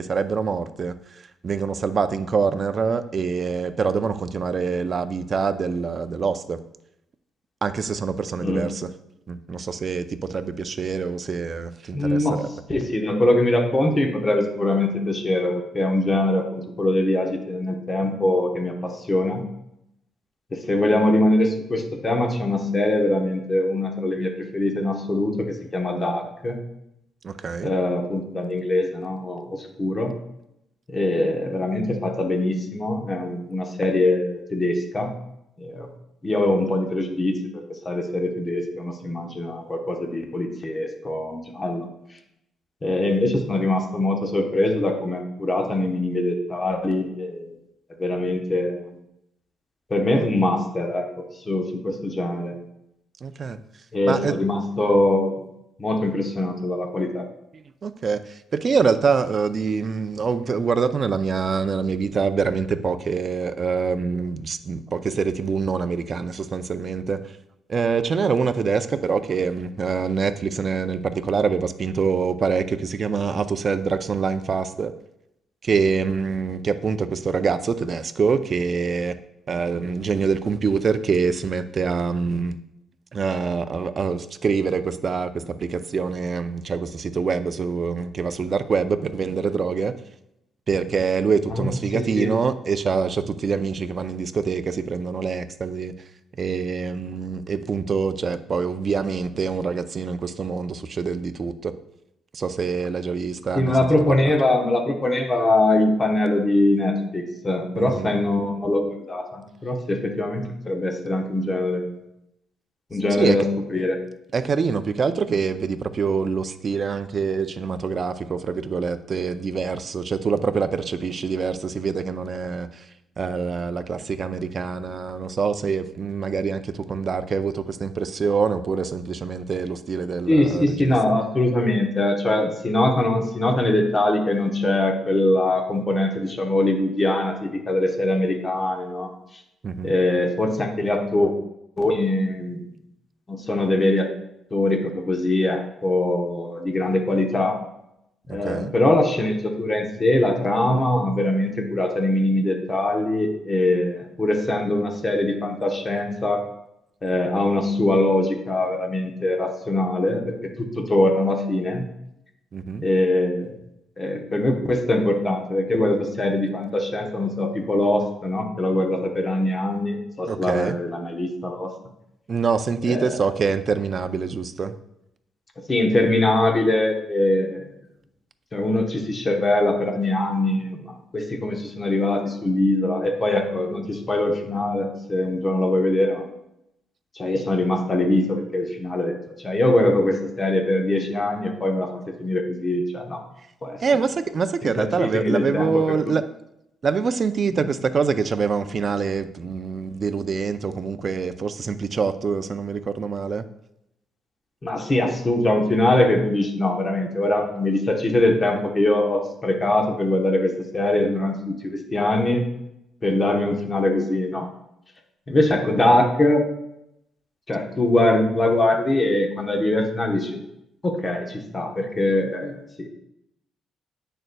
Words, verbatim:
sarebbero morte, vengono salvate in corner, e però devono continuare la vita del- dell'host, anche se sono persone Mm. diverse. Mm, Non so se ti potrebbe piacere o se ti Ma interesserebbe. sì, sì, da quello che mi racconti mi potrebbe sicuramente piacere, perché è un genere, appunto, quello dei viaggi nel tempo che mi appassiona. E se vogliamo rimanere su questo tema, c'è una serie veramente una tra le mie preferite in assoluto che si chiama Dark, Ok. eh, appunto dall'inglese, no? O- Oscuro, e veramente fatta benissimo, è un- una serie tedesca. E io avevo un po' di pregiudizi perché sai, le serie tedesche uno si immagina qualcosa di poliziesco, giallo. E invece sono rimasto molto sorpreso da come è curata nei minimi dettagli, e è veramente per me un master, ecco, su, su questo genere. Ok. E Ma sono eh, rimasto molto impressionato dalla qualità. Ok, perché io in realtà eh, di- mh, ho guardato nella mia, nella mia vita veramente poche, ehm, s- poche serie T V non americane sostanzialmente. Eh, ce n'era una tedesca però che mh, eh, Netflix ne- nel particolare aveva spinto parecchio, che si chiama How to Sell Drugs Online Fast, che, mh, che appunto è questo ragazzo tedesco che è un genio del computer che si mette a, mh, a- a- a scrivere questa, questa applicazione, cioè questo sito web su- che va sul dark web per vendere droghe, perché lui è tutto uno Ah, sì, sì. sfigatino e c'ha, c'ha tutti gli amici che vanno in discoteca, si prendono l'ecstasy e, mm, e appunto, cioè, poi ovviamente un ragazzino in questo mondo succede di tutto. Non so se l'hai già vista, Sì, ne me hai la sentito parlare. proponeva, me la proponeva il pannello di Netflix, però sai, Mhm. no- non l'ho guardata. Però sì, effettivamente potrebbe essere anche un genere, un Sì, genere è, da ca- scoprire. è carino, più che altro che vedi proprio lo stile anche cinematografico, fra virgolette, diverso, cioè tu la, proprio la percepisci diversa, si vede che non è eh, la classica americana, non so se magari anche tu con Dark hai avuto questa impressione oppure semplicemente lo stile del Sì, sì, sì, regista. no, assolutamente. eh, Cioè, si notano, si nota nei dettagli che non c'è quella componente, diciamo, hollywoodiana tipica delle serie americane, no? Mhm. Eh, forse anche gli attori non sono dei veri attori proprio così, ecco, di grande qualità. Ok. Eh, però la sceneggiatura in sé, la trama, veramente curata nei minimi dettagli, e pur essendo una serie di fantascienza, eh, ha una sua logica veramente razionale, perché tutto torna alla fine. Mhm. E, e per me questo è importante, perché guardo serie di fantascienza, non so, tipo Lost, no? Che l'ho guardata per anni e anni, non so se Ok. l'hai l'hai mai vista Lost. No, sentite, so che è Eh, interminabile, giusto? sì, interminabile, e, cioè, uno ci si scervella per anni e anni, ma questi come ci sono arrivati sull'isola, e poi ecco, non ti spoiler il finale se un giorno la vuoi vedere, ma cioè, io sono rimasta allibito perché il finale ho detto, cioè io ho guardato questa serie per dieci anni e poi me la fate finire così, cioè no, può Eh, ma sai essere. che, ma sai che in realtà lave- Riempitemi del tempo l'avevo per non... la- l'avevo sentita questa cosa che c'aveva un finale mh, deludente o comunque forse sempliciotto, se non mi ricordo male. Ma sì, assurdo, c'è un finale che tu dici, no, veramente, ora mi risarcite del tempo che io ho sprecato per guardare questa serie durante tutti questi anni, per darmi un finale così, no. Invece ecco, Dark, cioè tu guardi- la guardi e quando arrivi al finale dici, ok, ci sta, perché eh, sì.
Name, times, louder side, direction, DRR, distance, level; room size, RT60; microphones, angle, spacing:
voice 1, 0.0-6.6 7.6-8.9 9.3-12.4 27.2-27.7 50.1-50.3 53.2-53.6 54.0-54.3 57.5-67.3 67.7-74.9 75.6-79.1 79.5-82.6 83.1-89.9 90.7-95.9 96.4-101.7 102.3-103.8 104.2-104.3 107.7-108.1 113.2-113.4 114.3-122.9 123.2-130.9 139.6-139.9 148.3-148.7 162.5-162.9 170.3-170.8 172.3-174.7 193.8-196.2 196.8-203.4, right 5 dB, 35° right, 10 dB, 0.4 m, -25 dB
voice 2, 11.9-12.4 12.7-19.4 20.5-26.6 27.6-30.1 30.9-35.1 35.6-35.9 36.2-41.9 42.8-47.5 48.0-49.0 49.9-52.5 53.9-55.4 55.8-57.2 91.6-92.3 103.5-111.9 112.9-114.0 130.3-139.1 139.8-141.3 141.8-142.7 143.3-144.1 144.5-147.6 148.3-156.4 157.0-161.8 162.8-163.5 164.0-171.7 172.8-173.2 175.7-177.7 178.5-186.3 187.1-191.9 192.2-193.2 193.6-193.8 194.6-196.0 197.6-197.7 204.6-212.4 213.0-214.5 215.3-216.4 217.5-220.4 220.8-222.9, left 1 dB, 20° left, 2 dB, 0.9 m, -22 dB
8.8 x 6.6 x 2.3 m, 0.81 s
cardioid pair, 155°, 0 cm